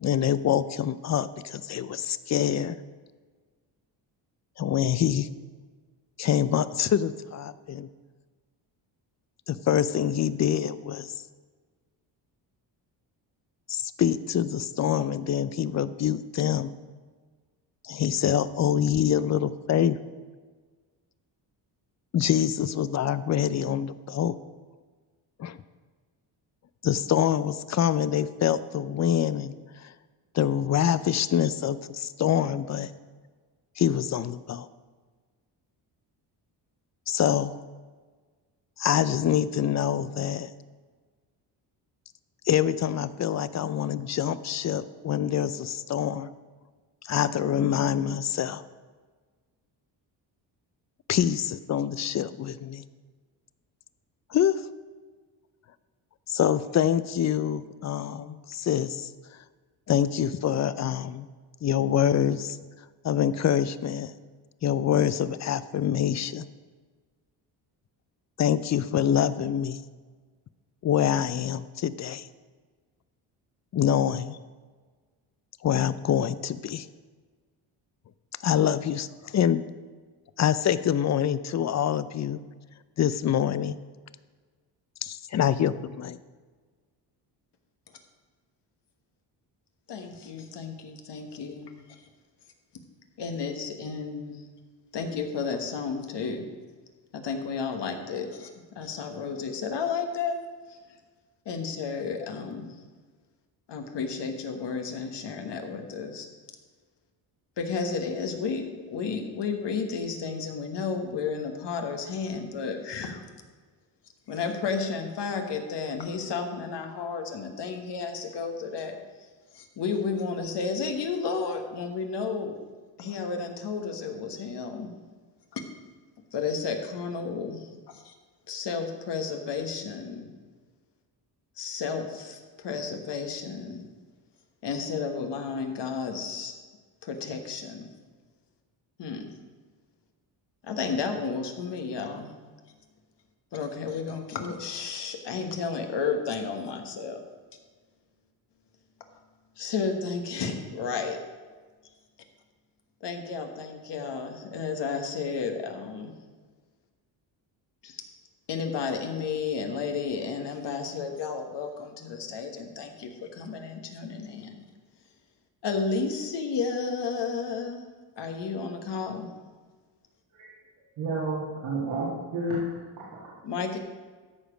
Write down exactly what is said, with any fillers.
And they woke him up because they were scared. And when he came up to the top, and the first thing he did was speak to the storm, and then he rebuked them. He said, "Oh, ye of little faith." Jesus was already on the boat. The storm was coming. They felt the wind and the ravishness of the storm, but he was on the boat. So I just need to know that every time I feel like I want to jump ship when there's a storm, I have to remind myself, peace is on the ship with me. Whew. So thank you, um, sis. Thank you for um, your words of encouragement, your words of affirmation. Thank you for loving me where I am today, knowing where I'm going to be. I love you. And I say good morning to all of you this morning. And I yield the mic. Thank you, thank you, thank you. And it's and thank you for that song too. I think we all liked it. I saw Rosie said, I like that. And so um, I appreciate your words and sharing that with us. Because it is, we we we read these things and we know we're in the potter's hand, but when that pressure and fire get there and he's softening our hearts and the thing he has to go through that, we, we want to say, is it you, Lord? When we know he already told us it was him. But it's that carnal self-preservation, self-preservation, instead of allowing God's protection. Hmm. I think that one was for me, y'all. But okay, we're going to keep, shh, I ain't telling everything on myself. So thank you, right. Thank y'all, thank y'all. As I said, um, anybody, Emmy and Lady and Ambassador, y'all are welcome to the stage, and thank you for coming and tuning in. Alicia, are you on the call? No, I'm off. Mike?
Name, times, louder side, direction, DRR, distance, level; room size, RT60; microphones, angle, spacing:
voice 1, 0.0-2.8 4.6-5.3 6.2-7.9 9.5-11.1 13.7-16.7 17.8-20.0 22.1-24.3 25.4-25.6 26.8-29.5 30.3-32.9 33.8-34.7 37.1-37.5 38.8-40.5 42.5-46.3 47.1-48.6 51.1-52.8 54.3-54.6 56.3-59.1 59.9-61.3 61.6-62.6 63.0-64.1 64.6-66.5 68.4-69.8 70.8-72.3 73.7-74.4 75.6-76.9 78.4-79.6 80.4-82.4 83.0-83.7 85.0-86.2, left 10 dB, 40° left, 16 dB, 0.5 m, -25 dB
voice 2, 89.9-92.0 93.2-94.5 94.9-96.5 97.1-98.5 98.7-100.4 100.7-100.8 101.4-102.8 103.7-106.3 107.6-113.2 114.3-119.3 119.5-122.6 123.0-124.9 125.5-125.6 126.3-128.1 128.5-130.3 131.6-133.9 134.6-136.5 137.0-137.9 139.0-139.3 140.6-142.3 143.5-147.2 149.6-151.2 153.0-156.1 157.8-158.0 158.5-164.6 165.6-167.8 168.2-169.3 173.4-173.8, left 5 dB, 60° left, 5 dB, 1.4 m, -32 dB
voice 3, 171.0-172.6 173.1-173.2, right 2 dB, 85° right, -7 dB, 2.4 m, -30 dB
13.5 x 5.0 x 5.0 m, 1.4 s
cardioid pair, 85°, 46 cm